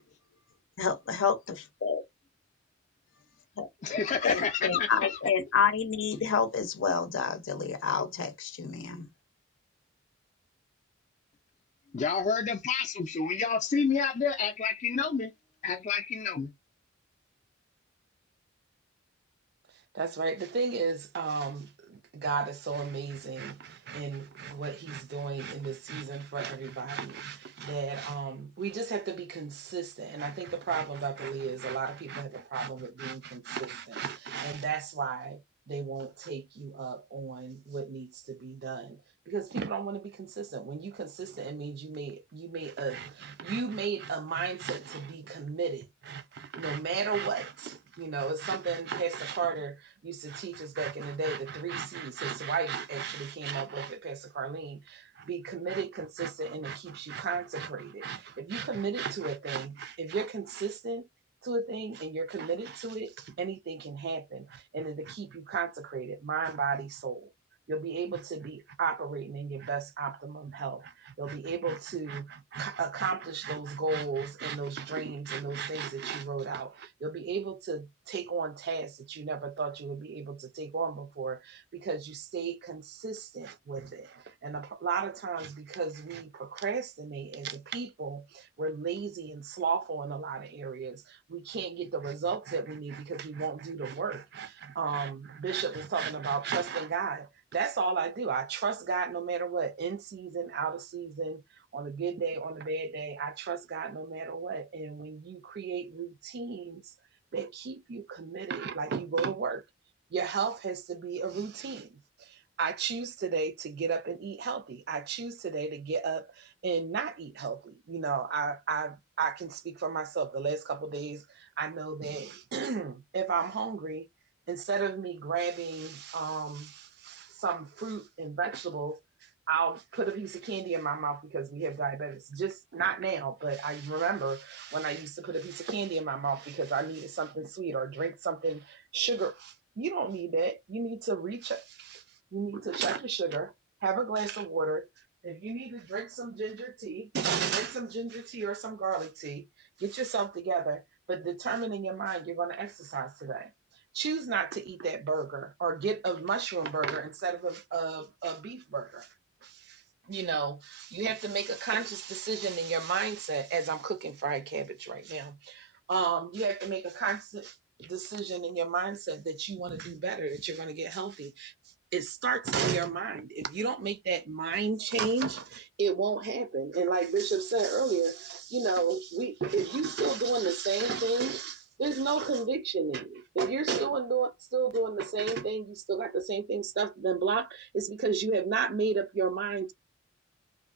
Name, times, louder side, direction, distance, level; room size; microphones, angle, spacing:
voice 1, 0.8-1.4 1.8-2.0 3.6-3.7 4.2-9.1, left 6 dB, 90° left, 0.6 m, -28 dB
voice 2, 3.8-5.2 11.9-15.3 15.6-16.5, left 5 dB, 40° left, 0.4 m, -29 dB
voice 3, 19.9-35.4 35.7-39.0 39.3-49.8 50.0-61.1 61.4-67.3 67.7-101.4 101.7-106.8 107.3-109.6 110.1-112.0 112.6-121.2 121.6-124.1 124.5-129.0 129.5-142.0 142.3-143.5 143.8-144.9 145.2-149.4 149.8-150.8 151.1-153.5 153.9-159.1 159.4-159.8 160.1-167.5 167.8-171.5 171.9-189.7, right 5 dB, 55° right, 0.4 m, -33 dB
2.6 x 2.5 x 2.4 m
head